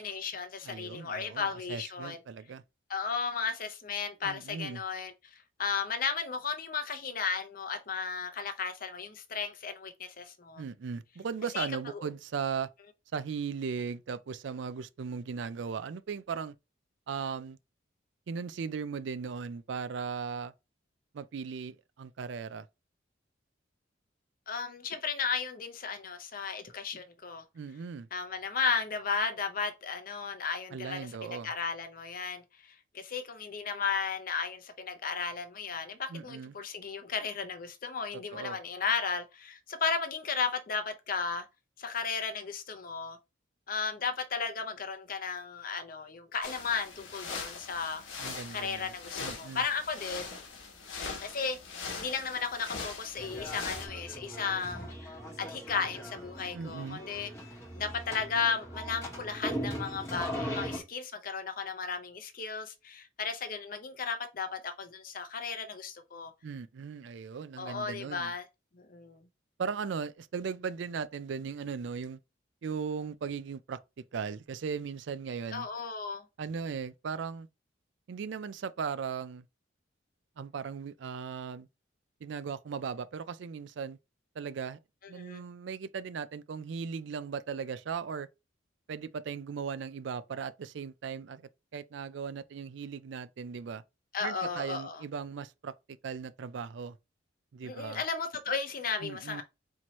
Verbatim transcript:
nation sa sarili Ayun, mo or oo, assessment evaluation. talaga. Oo, mga assessment para sa Mm. gano'n, ah, malaman mo kung ano yung mga kahinaan mo at mga kalakasan mo, yung strengths and weaknesses mo. Mm. Bukod ba sa Kasi ano, kapag bukod sa mm. sa hilig tapos sa mga gusto mong ginagawa, ano pa yung parang, um, kinonsider mo din noon para mapili ang karera? Um, siyempre naayon din sa ano, sa edukasyon ko. Mm. Tama naman, 'di ba? Dapat ano, naayon talaga Aligned, sa oo. pinag-aralan mo 'yan. Kasi kung hindi naman naayon sa pinag-aralan mo 'yan, eh, bakit mo Mm. ipupursige yung karera na gusto mo, hindi mo Totoo. naman inaral. So, para maging karapat-dapat ka sa karera na gusto mo, um, dapat talaga magkaroon ka ng ano, yung kaalaman tungkol doon sa Ang ganda karera nun. na gusto mo. Mm. Parang ako din, kasi hindi lang naman ako naka-focus sa iisang ano, eh, sa isang adhikain sa buhay ko, Mm. kundi dapat talaga malaman ko lahat ng mga bagong mga skills, magkaroon ako ng maraming skills para sa gano'n maging karapat-dapat ako do'n sa karera na gusto ko. Mm, ayun ang Oo, ganda 'di nun. ba? Mm. Parang ano, is dagdag pa din natin dun yung ano 'no, yung yung pagiging praktikal. Kasi minsan ngayon Oo. ano, eh, parang hindi naman sa parang, ang parang wi ah, ginagawa kong mababa, pero kasi minsan talaga Mm. hmm, makikita din natin kung hilig lang ba talaga siya or puwede pa tayong gumawa ng iba para at the same time at kahit nagagawa natin yung hilig natin, 'di ba, meron pa Oo, tayong oo. ibang mas praktikal na trabaho, 'di Mm, ba? alam mo totoo yung sinabi mo sa Mm.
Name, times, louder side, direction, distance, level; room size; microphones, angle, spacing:
voice 1, 0.0-2.2 2.9-10.6 11.5-11.7 11.9-12.0 24.5-27.4 28.1-41.5 41.8-43.2 43.7-48.0 48.5-50.3 51.2-57.3 57.7-66.3 67.6-68.4 68.7-69.2 75.5-76.2 85.1-85.4 94.1-95.0 97.6-99.4, left 5 dB, 45° left, 0.7 m, -35 dB
voice 2, 0.6-2.6 4.2-4.8 10.6-12.7 13.1-16.5 17.1-17.6 18.3-20.5 21.1-22.7 27.5-28.1 30.7-31.5 36.1-36.5 38.3-38.6 48.2-48.9 49.2-49.6 56.5-57.0 66.4-68.3 69.6-72.2 72.6-73.8 74.1-75.7 76.4-77.5 78.1-79.4 80.4-81.7 82.2-84.0 84.4-84.8 85.1-88.3 88.9-93.8 94.2-95.7 96.0-97.0 97.5-98.0 99.0-99.4, right 6 dB, 65° right, 0.4 m, -37 dB
sound 1, 46.4-53.9, left 4 dB, 85° left, 1.1 m, -41 dB
sound 2, 53.2-60.8, equal, 15° left, 1.2 m, -40 dB
4.4 x 2.8 x 3.0 m
head